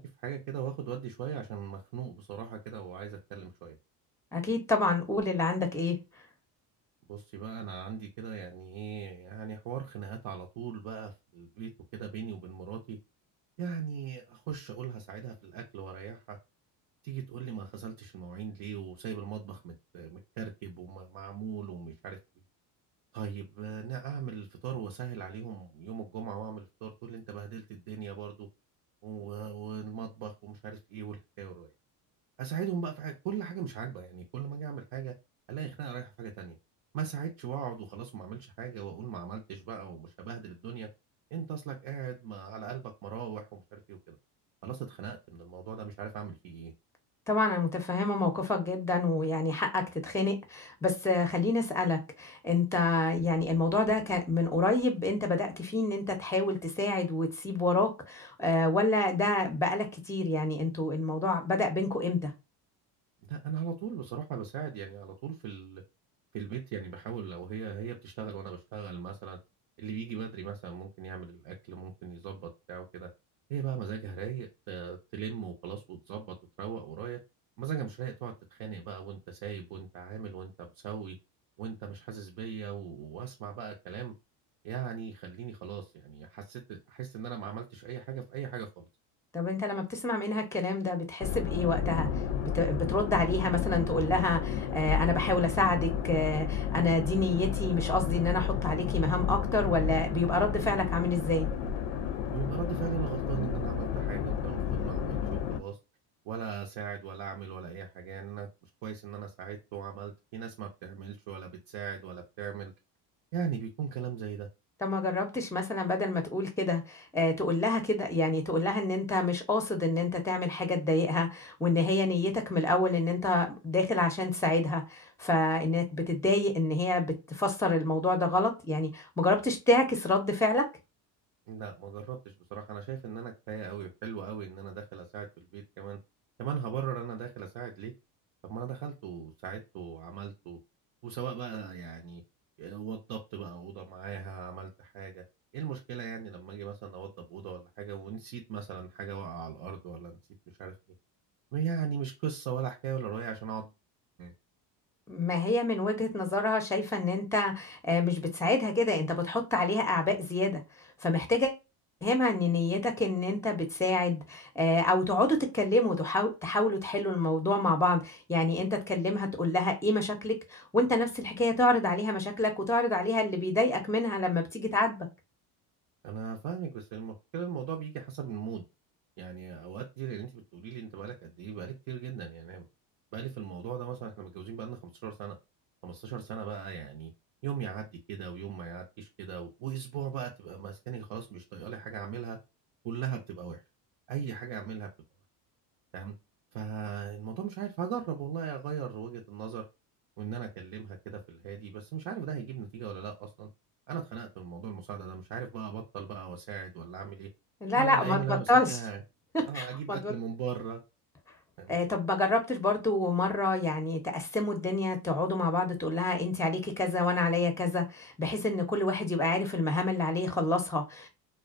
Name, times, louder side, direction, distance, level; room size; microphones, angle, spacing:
voice 1, 0.0-3.8 7.1-13.0 13.6-16.4 17.0-22.2 23.1-28.5 29.0-31.7 32.4-35.1 35.5-36.6 36.9-40.9 41.3-44.2 44.6-46.7 63.2-65.8 66.3-69.4 69.8-73.1 73.5-77.2 77.6-81.2 81.6-84.1 84.6-88.9 102.3-105.8 106.3-112.7 113.3-114.5 131.5-136.0 136.4-137.9 138.4-140.6 141.0-142.2 142.6-145.2 145.5-150.2 150.6-150.7 151.5-153.7 154.2-154.3 176.0-178.6 179.2-182.6 183.1-185.4 185.8-187.1 187.4-192.4 192.8-193.6 194.1-194.9 195.9-196.1 196.5-199.6 200.2-203.5 203.9-207.3 207.8-209.0 209.4-210.8 211.6-211.7, right 8 dB, 60° right, 0.6 m, -38 dB
voice 2, 4.3-6.0 47.3-62.3 89.3-92.1 92.4-101.5 114.8-130.7 155.1-160.6 161.0-161.5 162.0-175.0 207.6-208.8 209.3-210.1 211.7-221.1, left 2 dB, 5° left, 0.6 m, -28 dB
sound 1, 91.2-105.6, left 9 dB, 65° left, 0.5 m, -32 dB
2.4 x 2.1 x 2.4 m
supercardioid pair, 90°, 48 cm